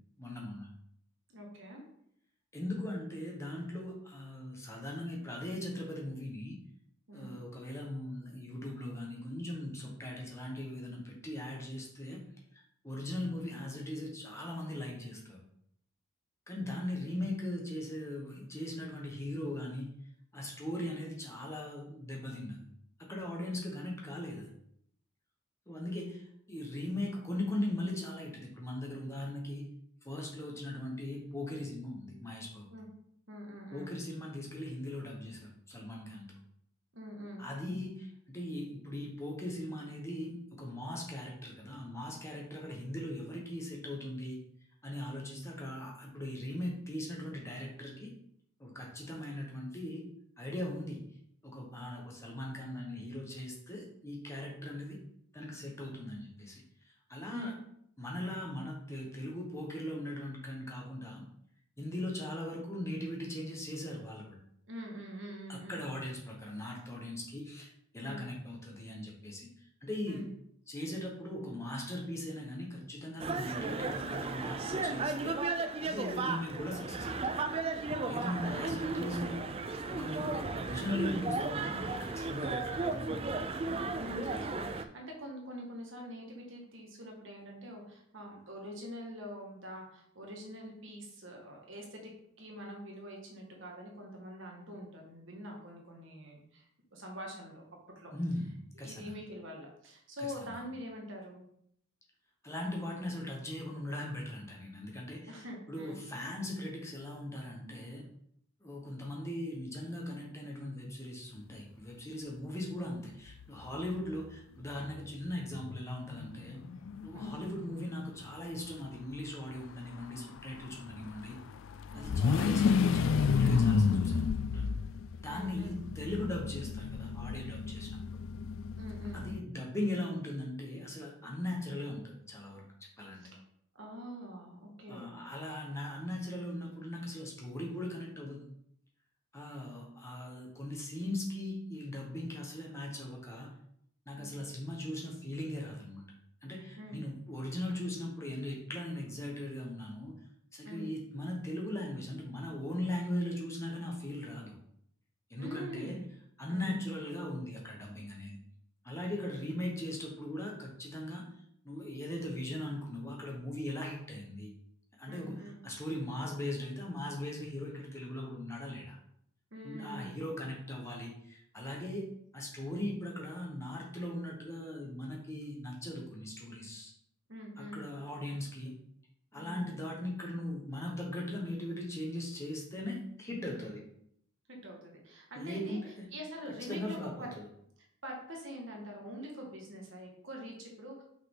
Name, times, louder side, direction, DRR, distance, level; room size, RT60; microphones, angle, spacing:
voice 1, 0.2-0.7 2.5-6.6 7.1-12.2 12.5-15.4 16.5-19.9 20.3-22.6 23.1-24.5 25.7-29.6 30.0-32.7 33.7-36.3 37.4-44.4 44.8-48.1 48.6-50.1 50.4-51.0 51.4-55.0 55.3-57.5 58.0-61.2 61.8-64.4 65.5-70.2 70.7-75.4 75.8-77.4 78.0-79.4 79.8-83.3 83.6-84.2 98.1-98.5 98.8-99.1 100.2-100.6 102.4-108.1 108.6-116.6 117.0-121.4 121.9-124.7 125.2-128.0 129.1-132.6 133.0-133.2 134.9-138.5 139.3-143.5 144.1-146.1 146.4-150.1 150.5-154.5 155.3-156.0 156.4-158.4 158.8-161.3 161.6-164.5 165.0-169.0 169.6-172.1 172.3-176.9 177.6-178.8 179.3-183.8 185.3-185.9 186.7-187.5, left 1 dB, 15° left, -1 dB, 1.3 m, -39 dB
voice 2, 1.3-1.8 7.1-7.4 32.7-32.9 33.3-33.9 36.9-37.5 57.3-57.6 64.7-65.9 68.0-68.2 70.1-70.3 77.7-78.9 84.0-96.6 96.9-97.6 97.9-98.1 98.8-101.4 105.2-106.0 117.1-117.4 121.9-122.2 125.3-125.8 128.8-129.2 133.1-133.4 133.7-135.2 144.1-144.4 146.8-147.0 150.6-150.9 155.4-156.1 156.5-156.7 165.1-165.6 169.5-170.3 177.3-177.8 179.3-179.6 183.5-183.7 184.5-185.8 186.1-187.3 187.8-191.0, equal, 65° right, 0 dB, 1.7 m, -45 dB
sound 1, 73.2-84.8, right 3 dB, 30° right, 0.4 m, -35 dB
sound 2, 113.4-113.5 113.8-113.9 115.5-118.1 120.4-129.4, left 5 dB, 70° left, 0.3 m, -31 dB
5.9 x 5.7 x 3.9 m, 0.70 s
head